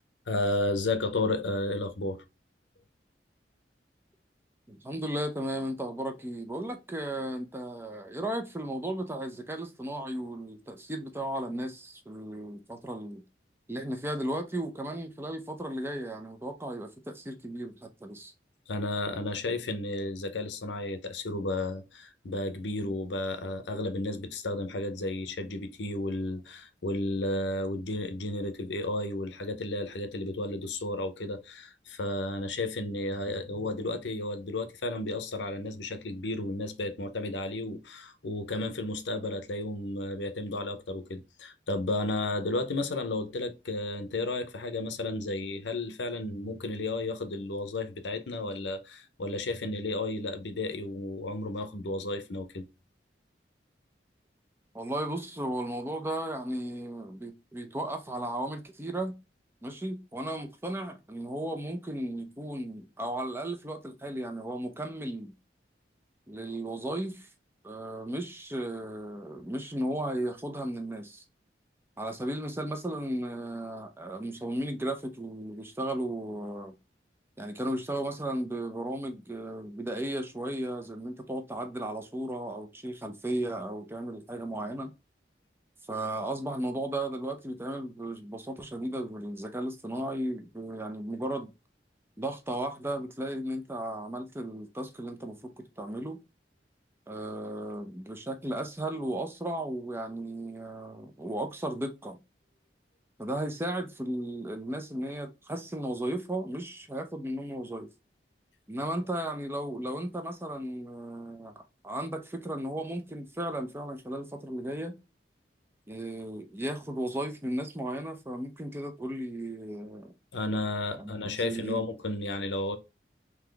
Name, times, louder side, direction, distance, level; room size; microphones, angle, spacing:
voice 1, 0.3-2.2 18.7-52.6 120.3-122.8, left 2 dB, 85° left, 0.7 m, -33 dB
voice 2, 4.7-13.2 13.7-18.3 54.7-59.1 59.6-65.3 66.3-67.3 67.6-71.2 72.0-76.7 77.4-84.9 85.9-91.5 92.2-96.2 97.1-102.2 103.2-107.9 108.7-115.0 115.9-120.1 121.0-121.8, right 1 dB, 15° right, 0.5 m, -35 dB
3.9 x 2.9 x 3.3 m
head